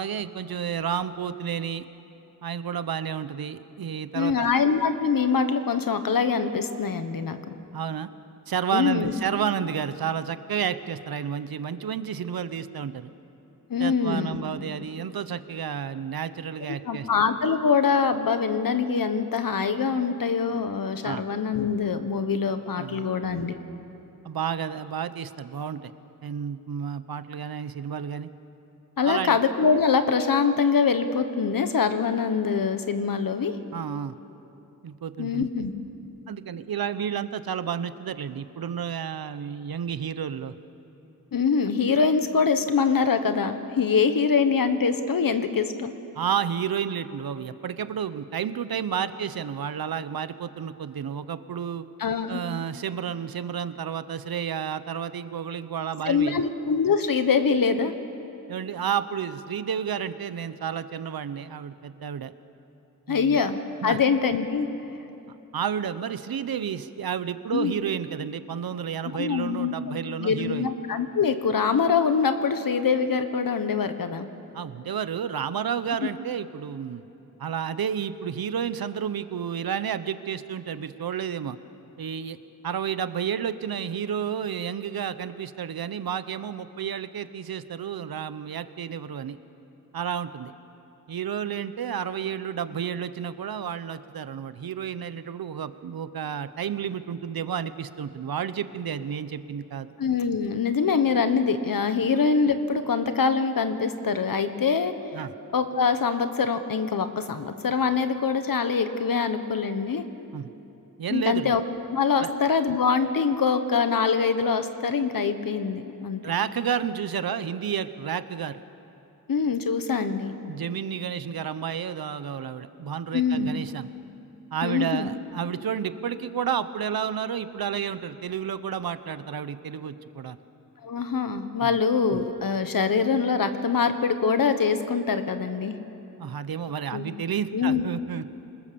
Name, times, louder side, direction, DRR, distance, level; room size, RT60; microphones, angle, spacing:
voice 1, 0.0-1.8 2.4-4.5 7.7-8.1 8.5-13.1 13.8-17.1 21.0-21.3 22.8-23.1 24.2-25.9 26.2-28.3 29.0-29.4 33.7-34.1 34.8-35.5 36.3-40.5 46.1-51.9 52.3-56.4 58.5-62.3 63.1-63.4 63.8-64.0 65.5-70.7 74.5-77.1 77.4-81.6 82.0-82.4 82.6-89.4 89.9-90.5 91.1-99.9 105.1-105.3 110.3-110.5 111.0-111.5 112.2-112.3 116.2-118.6 120.5-123.9 124.5-130.4 131.6-131.8 136.2-138.2, right 8 dB, 85° right, 13 dB, 0.9 m, -31 dB
voice 2, 4.1-7.4 8.7-9.1 13.7-14.4 16.8-23.5 29.0-33.5 35.2-35.7 41.3-45.9 52.0-52.4 56.0-57.9 63.1-63.6 63.8-64.7 67.5-67.7 69.2-69.7 70.2-74.3 100.0-104.9 105.5-110.0 111.1-111.6 111.9-116.2 119.3-120.3 123.1-123.5 124.6-125.1 130.8-135.7 136.9-137.1 137.5-137.9, left 5 dB, 70° left, 9 dB, 1.3 m, -24 dB
27.0 x 20.5 x 7.0 m, 2.9 s
wide cardioid pair, 105°, 35 cm